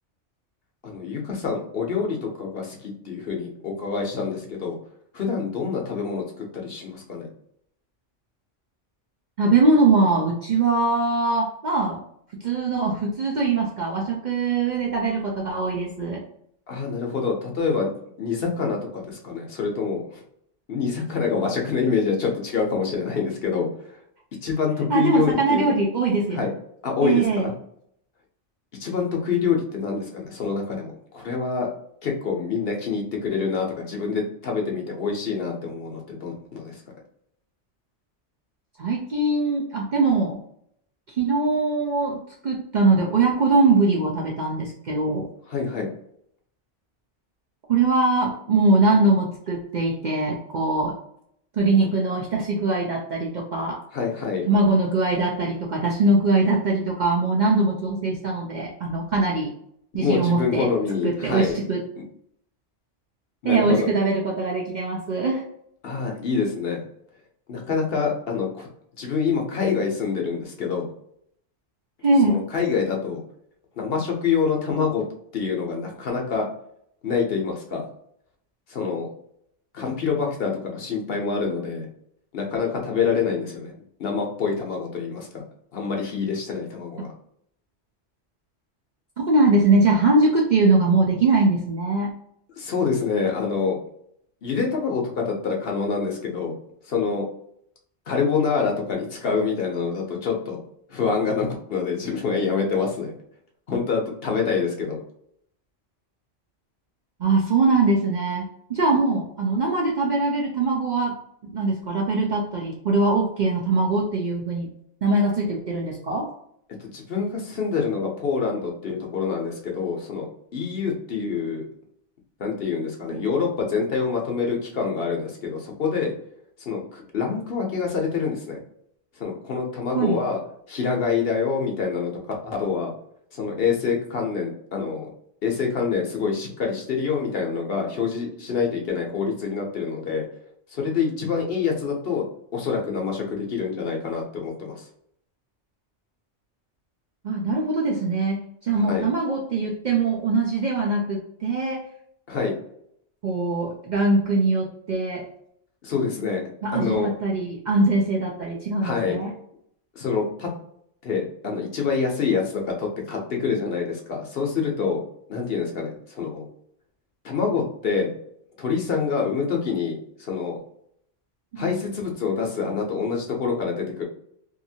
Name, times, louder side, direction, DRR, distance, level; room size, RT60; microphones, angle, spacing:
voice 1, 0.8-4.8 5.1-7.3 16.7-20.2 20.7-23.7 24.4-25.8 26.4-26.5 26.8-27.5 28.8-31.7 32.0-36.8 45.5-45.9 51.8-51.9 53.9-54.5 59.9-61.6 62.0-62.1 63.4-63.9 65.8-66.8 67.5-68.7 69.0-70.9 72.2-73.2 73.8-75.0 75.3-76.5 77.0-77.9 78.7-79.1 79.7-81.9 82.3-83.7 84.0-85.4 85.7-87.1 92.6-93.8 94.4-96.5 96.9-97.2 98.1-100.6 100.9-103.1 103.7-105.0 116.8-121.7 122.4-126.1 126.6-128.6 129.2-130.4 130.7-132.9 133.3-135.1 135.4-140.2 140.7-142.2 142.5-144.8 148.9-149.1 152.3-152.5 155.8-157.1 158.8-159.2 159.9-160.5 161.0-165.0 165.3-166.5 167.2-168.2 168.6-170.6 171.6-174.0, left 5 dB, 60° left, 0 dB, 0.9 m, -26 dB
voice 2, 9.4-12.0 12.4-16.2 24.9-26.5 27.0-27.5 38.8-40.4 41.1-45.3 47.7-50.9 51.5-53.8 54.5-59.5 59.9-60.7 61.0-61.8 63.4-65.4 72.0-72.4 89.3-92.1 107.2-111.2 111.5-114.7 115.0-116.3 123.1-123.3 129.9-130.2 147.2-151.9 153.2-155.3 156.6-159.3 171.5-171.7, right 3 dB, 55° right, -2 dB, 0.5 m, -22 dB
2.7 x 2.6 x 2.7 m, 0.69 s
omnidirectional pair, 1.2 m